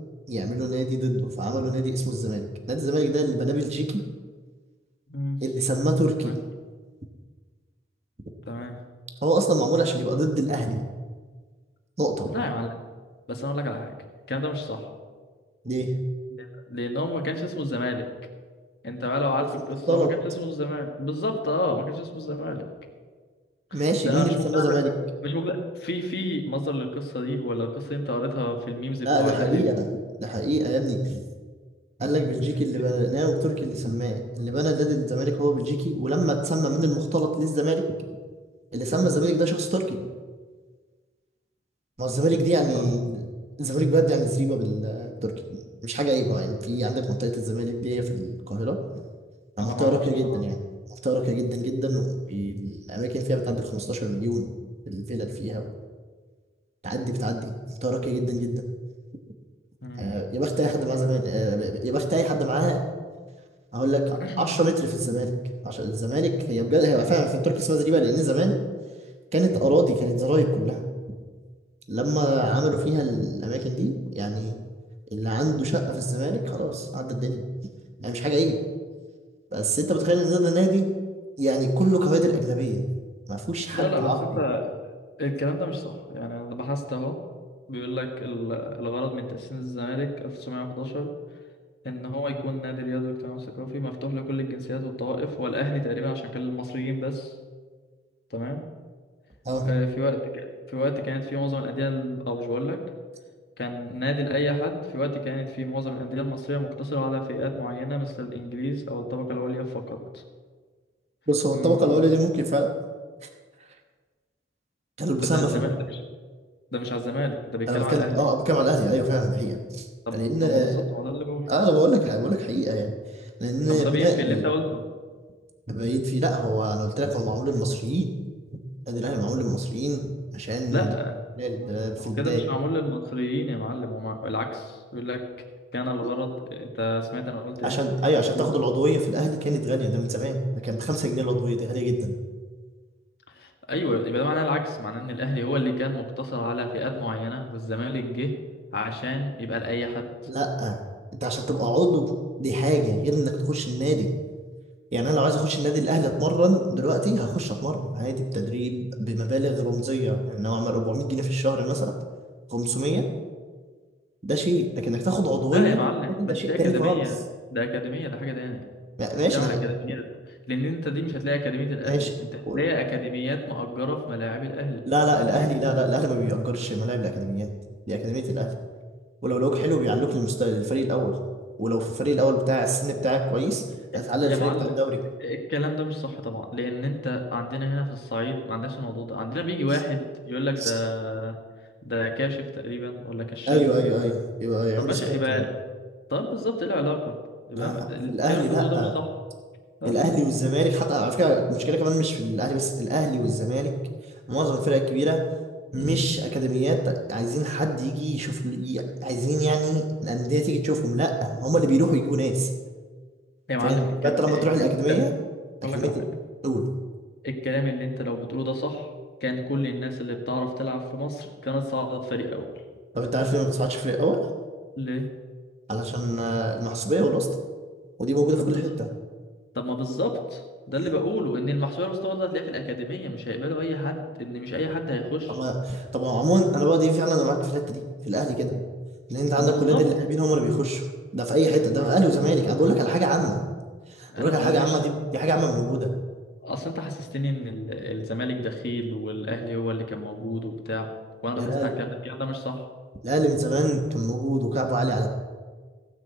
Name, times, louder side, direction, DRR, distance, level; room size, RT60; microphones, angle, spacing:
voice 1, 0.3-4.0 5.4-6.3 9.2-10.8 12.0-12.3 15.6-15.9 19.9-20.1 23.7-24.9 29.0-29.9 30.2-31.2 32.0-37.8 38.7-40.0 42.0-43.2 43.6-45.3 45.8-48.8 49.6-50.6 51.0-54.5 54.9-55.7 56.8-57.5 57.8-58.6 60.0-62.8 63.7-65.3 65.6-68.6 69.3-70.8 71.9-74.6 75.1-77.4 78.0-78.6 79.5-80.9 81.4-82.8 83.3-84.2 99.4-99.7 111.3-112.7 115.0-115.6 117.7-119.8 120.1-120.8 121.5-122.9 123.4-124.5 125.7-128.1 128.5-128.6 128.9-130.1 130.3-130.9 131.4-132.4 136.0-136.1 137.6-142.1 150.3-150.8 151.2-152.1 152.4-154.1 154.9-161.9 162.5-163.0 164.2-165.8 166.1-167.0 169.0-169.6 171.9-172.1 172.5-172.6 174.8-177.5 177.9-178.5 179.2-181.1 181.6-183.6 183.9-184.5 184.8-185.0 190.6-190.7 193.5-195.4 197.5-198.9 199.8-203.7 204.3-205.2 205.7-212.5 213.6-213.8 214.0-215.1 215.7-216.0 216.4-216.6 222.9-224.2 225.7-227.3 228.0-228.9 235.3-238.6 239.1-240.8 241.1-243.4 244.0-245.9 251.4-251.7 253.0-255.1, right 1 dB, 40° right, 5 dB, 1.2 m, -24 dB
voice 2, 5.1-5.4 6.2-6.3 8.5-8.8 12.3-12.7 13.3-13.9 14.3-14.9 16.3-18.1 18.8-22.7 23.7-24.8 25.2-29.8 39.0-39.2 42.7-42.8 49.6-50.4 59.8-60.1 64.2-64.6 83.7-84.8 85.2-87.2 87.7-91.1 91.8-97.3 98.3-98.6 99.6-102.8 103.6-110.2 111.5-112.1 115.1-116.0 116.7-118.3 120.1-121.8 123.7-124.8 130.7-131.2 132.0-135.2 135.7-137.8 138.3-138.4 143.3-148.3 148.7-150.1 165.5-167.2 167.5-168.6 169.1-170.1 170.5-174.8 175.2-175.4 183.9-184.7 185.2-191.3 191.8-193.6 194.8-195.6 196.1-197.1 197.5-199.1 199.8-200.1 205.8-206.1 213.5-215.0 215.6-216.0 217.2-218.9 219.2-222.5 224.8-225.1 228.4-228.7 229.5-230.4 230.7-235.4 239.4-239.8 244.1-244.9 246.4-250.9 251.2-252.6, left 1 dB, 65° left, 4 dB, 1.7 m, -29 dB
16.0 x 6.1 x 8.1 m, 1.5 s
head